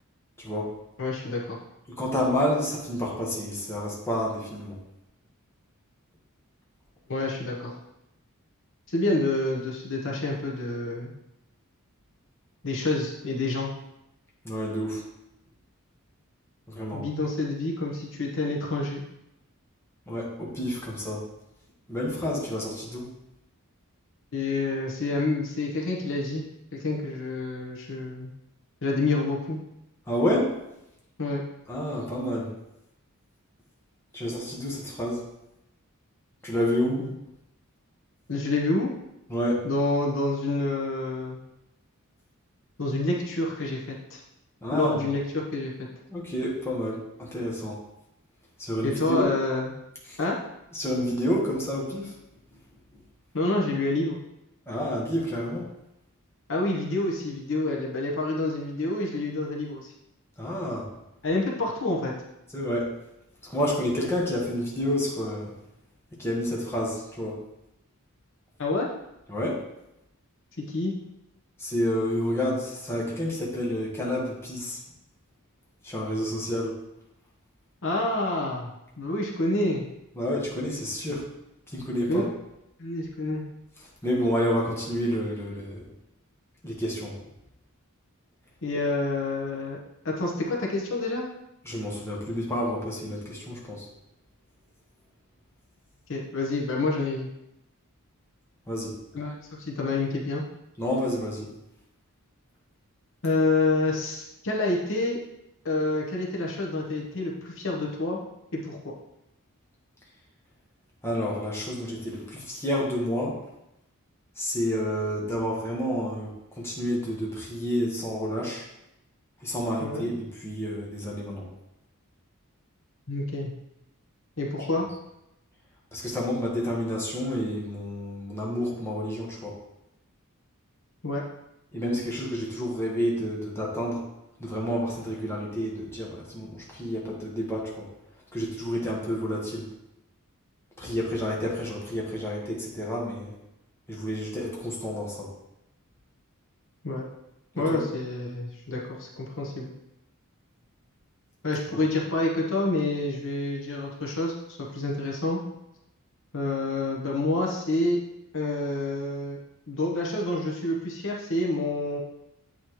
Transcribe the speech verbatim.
Tu vois? Ouais, je suis d'accord. Quand t'as mal, ça finit par passer, ça reste pas indéfiniment. Ouais, je suis d'accord. C'est bien de, de se détacher un peu de, des choses et des gens. Ouais, de ouf. Vis Vraiment. dans cette vie comme si tu étais un étranger. Ouais, au pif, comme ça. Belle phrase, tu l'as sorti d'où? Et euh, c'est un- c'est quelqu'un qui l'a dit, quelqu'un que je, je, j'admire beaucoup. Ah ouais? Ouais. Ah, pas mal. Tu l'as sorti d'où cette phrase? Tu l'as vu où? Je l'ai vu où? Ouais. Dans, dans une, euh, dans une lecture que j'ai faite. Lors d'une Ah, lecture que j'ai faite. ok, pas mal. Intéressant. Sur une Et toi, vidéo? euh, hein? Sur une vidéo, comme ça, au pif? Non, non, j'ai lu un livre. Ah, un livre, carrément. Ah oui, vidéo aussi. Vidéo, elle, elle est parue dans une vidéo et je l'ai lu dans un livre aussi. Ah, Elle est un peu partout en fait. c'est vrai. Parce que moi, je connais quelqu'un qui a fait une vidéo sur, euh, et qui a mis cette phrase, tu vois. Ah ouais? Ouais. C'est qui? C'est, euh, regarde, c'est quelqu'un qui s'appelle euh, Calab Peace sur un réseau social. Ah! Bah oui, je connais. Bah ouais, tu connais, c'est sûr. Qui ne connaît pas? Oui, je connais, je connais. Mais bon, allez, on va continuer le, le- le- les questions. Et euh... Attends, c'était quoi ta question déjà? Je m'en souviens plus, mais c'est pas grave, on va passer à une autre question, je pense. Ok, vas-y, bah moi j'en ai une. Vas-y. Ouais, sauf si t'en as une qui est bien. Non, vas-y, vas-y. Euh, s- quelle a été, euh, quelle était la chose dont tu as été le plus fier de toi et pourquoi? Alors, la chose dont j'étais le plus fier de moi, c'est euh, d'avoir vraiment euh, continué de, de prier sans relâche et sans m'arrêter Ouais. depuis euh, des années maintenant. Ok. Et pourquoi? Parce que ça montre ma détermination et mon, mon amour pour ma religion, tu vois. Ouais. Et même c'est quelque chose que j'ai toujours rêvé de, de- d'atteindre, de vraiment avoir cette régularité et de dire, voilà, c'est bon, je prie, il n'y a pas de débat, tu vois. Parce que j'ai toujours été un peu volatile. Je prie, après j'arrêtais, après je repris, après j'arrêtais, et cetera. Mais, mais je voulais juste être constant dans ça. Ouais. Et Ouais, toi? c'est, je suis d'accord, c'est compréhensible. Ouais, je pourrais dire pareil que toi, mais je vais dire autre chose pour que ce soit plus intéressant. Euh, ben moi, c'est euh, donc la chose dont je suis le plus fier, c'est mon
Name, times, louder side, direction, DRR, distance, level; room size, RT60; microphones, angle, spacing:
voice 1, 0.4-0.7 2.0-4.8 14.4-15.0 16.7-17.1 20.1-21.2 21.9-23.1 30.1-30.5 31.7-32.5 34.1-35.2 36.4-37.1 39.3-39.7 44.6-45.0 46.1-47.8 48.6-49.3 50.1-50.2 50.7-52.1 54.7-55.7 60.4-60.9 62.5-62.9 63.4-65.5 66.2-67.4 69.3-69.6 71.6-74.8 75.8-76.8 80.2-81.2 81.7-82.2 84.0-85.8 86.6-87.2 91.6-93.9 98.7-99.0 100.8-101.5 111.0-113.4 114.4-118.6 119.4-121.5 125.9-129.6 131.7-134.0 134.4-137.9 138.3-139.6 140.8-143.3 143.9-145.3 147.5-147.8, equal, 10° left, -4 dB, 1.2 m, -29 dB
voice 2, 1.0-1.6 7.1-7.7 8.9-11.1 12.6-13.7 16.9-19.0 24.3-26.4 26.7-28.3 28.8-29.6 31.2-31.4 37.0-37.2 38.3-38.9 39.6-41.4 42.8-44.2 44.7-45.7 48.8-49.7 50.2-50.4 53.3-54.2 56.5-59.9 61.2-62.1 68.6-68.9 70.7-70.9 77.8-78.7 79.0-79.9 82.1-82.3 82.8-83.4 88.6-89.8 90.0-91.3 96.1-97.3 99.1-100.4 103.2-105.2 105.6-108.2 108.5-108.8 119.8-120.1 123.1-123.5 124.4-124.9 131.0-131.3 146.8-147.0 147.5-149.7 151.4-155.4 156.3-158.0 158.3-159.4 159.7-162.0, left 2 dB, 60° left, -1 dB, 1.0 m, -28 dB
8.4 x 4.1 x 3.1 m, 0.86 s
head